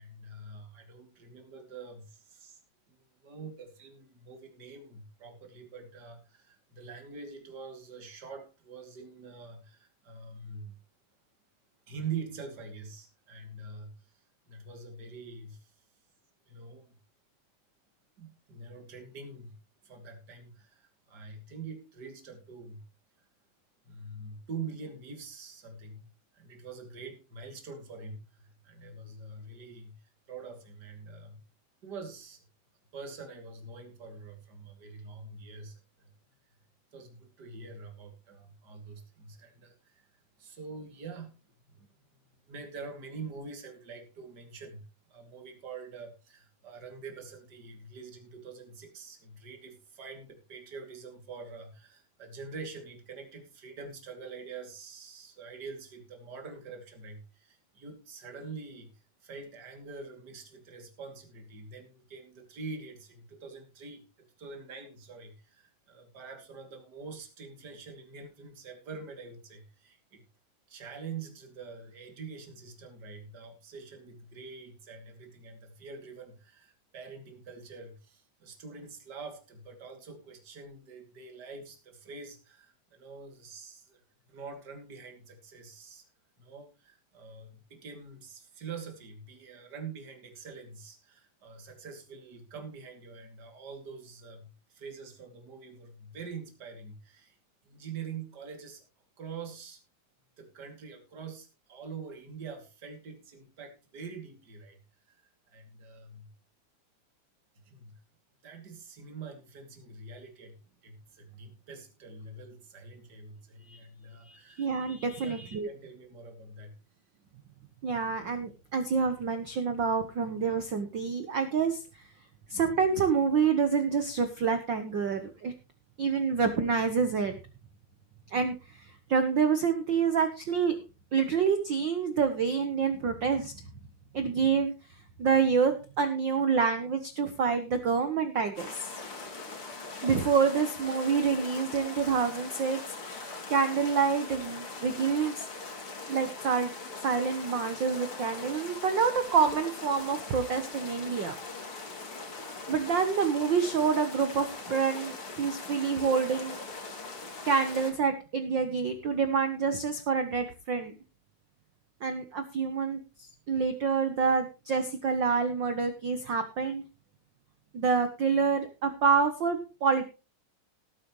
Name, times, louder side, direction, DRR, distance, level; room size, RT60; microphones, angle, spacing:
voice 1, 0.0-2.6 2.9-3.0 3.2-10.8 11.9-15.7 16.5-16.9 18.2-19.6 19.8-20.8 21.1-22.8 23.8-26.1 26.3-30.0 30.3-31.4 31.8-32.4 32.9-36.1 36.9-40.1 40.4-41.3 41.7-41.9 42.5-64.0 64.4-70.2 70.7-84.0 84.2-86.0 86.4-97.4 97.6-98.8 99.2-99.8 100.4-104.8 105.5-106.3 107.6-108.0 108.4-114.7 115.2-116.7, right 4 dB, 35° right, 3 dB, 3.0 m, -45 dB
voice 2, 114.2-115.7 117.8-121.8 122.5-125.5 126.0-127.4 128.3-130.8 131.1-133.5 134.1-134.7 135.2-138.9 140.0-142.8 143.5-145.5 146.1-146.7 147.0-151.4 152.7-156.6 157.4-160.9 162.0-166.8 167.7-170.0, right 6 dB, 70° right, 8 dB, 1.1 m, -27 dB
sound 1, 138.6-157.9, left 3 dB, 45° left, 3.1 m, -41 dB
18.5 x 9.1 x 3.1 m, 0.32 s
omnidirectional pair, 3.6 m